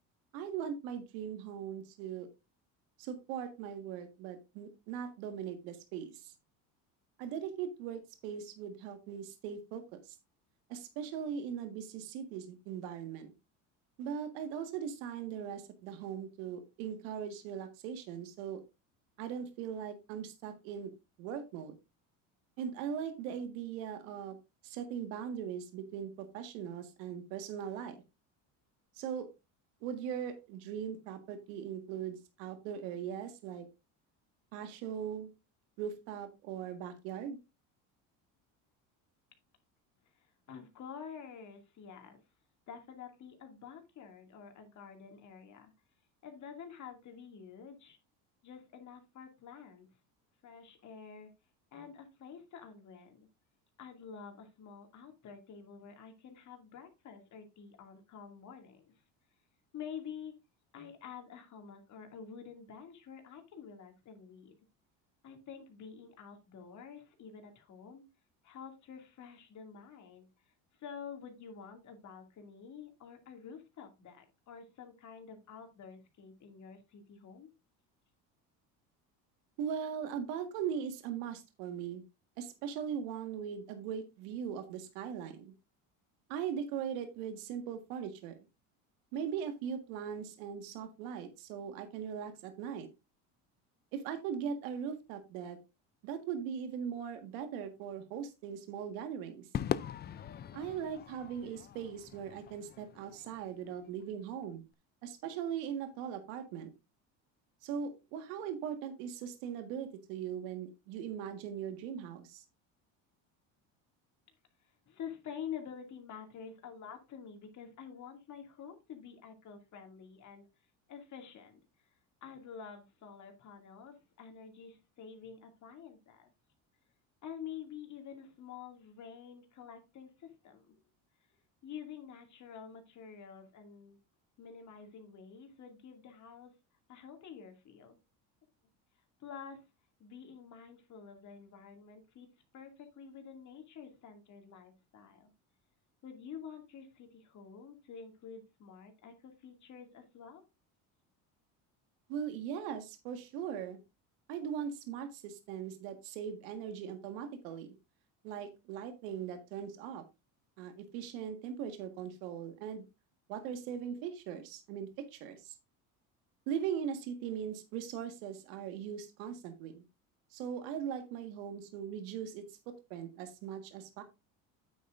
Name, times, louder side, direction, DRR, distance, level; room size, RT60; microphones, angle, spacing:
voice 1, 0.3-2.3 3.0-6.3 7.2-10.2 10.7-13.3 14.0-18.6 19.2-20.9 21.2-21.8 22.6-24.4 24.6-28.0 28.9-29.3 29.8-33.7 34.5-35.3 35.8-37.4 79.6-82.0 82.4-85.5 86.3-88.3 89.1-92.9 93.9-95.6 96.0-99.5 100.5-104.6 105.0-106.7 107.6-112.4 152.1-153.8 154.3-157.7 158.2-160.0 160.6-162.8 163.3-165.5 166.5-169.8 170.3-174.0, right 8 dB, 80° right, 7 dB, 1.7 m, -40 dB
voice 2, 40.1-42.2 42.7-45.7 46.2-48.0 48.4-49.9 50.4-51.3 51.7-53.3 53.8-58.9 59.7-60.3 60.7-64.5 65.2-68.0 68.4-70.3 70.8-77.5 114.9-120.5 120.9-121.6 122.2-126.3 127.2-130.8 131.6-134.0 134.4-136.5 136.9-138.0 139.2-139.6 140.0-142.3 142.5-145.3 146.0-150.4, left 7 dB, 45° left, 4 dB, 2.5 m, -49 dB
Crowd / Fireworks, 99.5-104.0, left 10 dB, 25° left, 0.4 m, -41 dB
9.2 x 8.3 x 2.5 m, 0.25 s
supercardioid pair, 115°, 39 cm